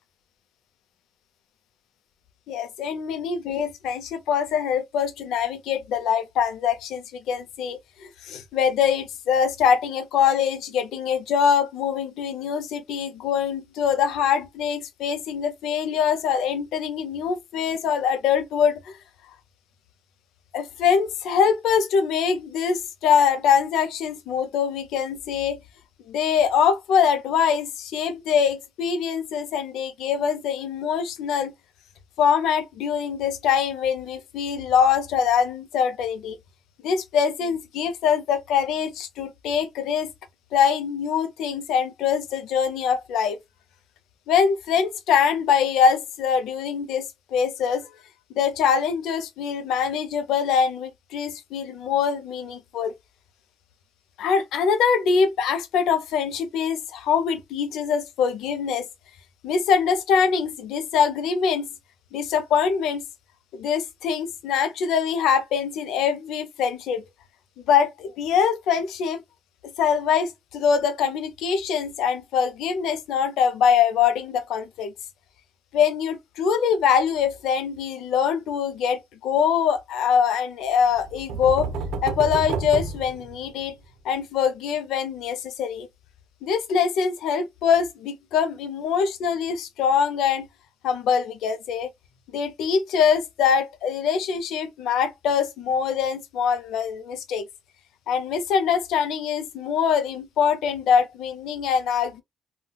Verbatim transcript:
Yes, in many ways, friendship also help us to navigate the life transactions. We can see whether it's uh, starting a college, getting a job, moving to a new city, going through the heartbreaks, facing the failures, or entering a new phase or adulthood. Friends help us to make this tra- transaction smoother. We can say they offer advice, shape their experiences, and they gave us the emotional format during this time when we feel lost or uncertainty. This presence gives us the courage to take risk, try new things, and trust the journey of life. When friends stand by us uh, during these phases, the challenges feel manageable and victories feel more meaningful. And another deep aspect of friendship is how it teaches us forgiveness. Misunderstandings, disagreements, disappointments, these things naturally happens in every friendship. But real friendship survives through the communications and forgiveness, not uh, by avoiding the conflicts. When you truly value a friend, we learn to get go uh, and uh, ego, apologize when needed, and forgive when necessary. These lessons help us become emotionally strong and humble, we can say. They teach us that relationship matters more than small mi- mistakes, and misunderstanding is more important than winning an argument.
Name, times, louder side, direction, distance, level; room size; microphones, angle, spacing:
voice 1, 2.5-18.9 20.5-25.6 26.1-31.5 32.2-36.4 36.8-40.1 40.5-43.4 44.3-47.1 47.3-47.9 48.3-52.9 54.2-58.9 59.4-61.7 62.1-63.0 63.5-67.0 67.7-69.2 69.8-74.9 75.7-81.7 82.0-83.7 84.0-85.9 86.4-90.5 90.8-91.9 92.3-97.4 98.1-102.2, left 7 dB, 85° left, 0.5 m, -23 dB
Slow Creaky Piano Pedal Press, 80.9-83.9, right 5 dB, 80° right, 0.6 m, -30 dB
3.9 x 2.2 x 2.2 m
cardioid pair, 90°, 0 cm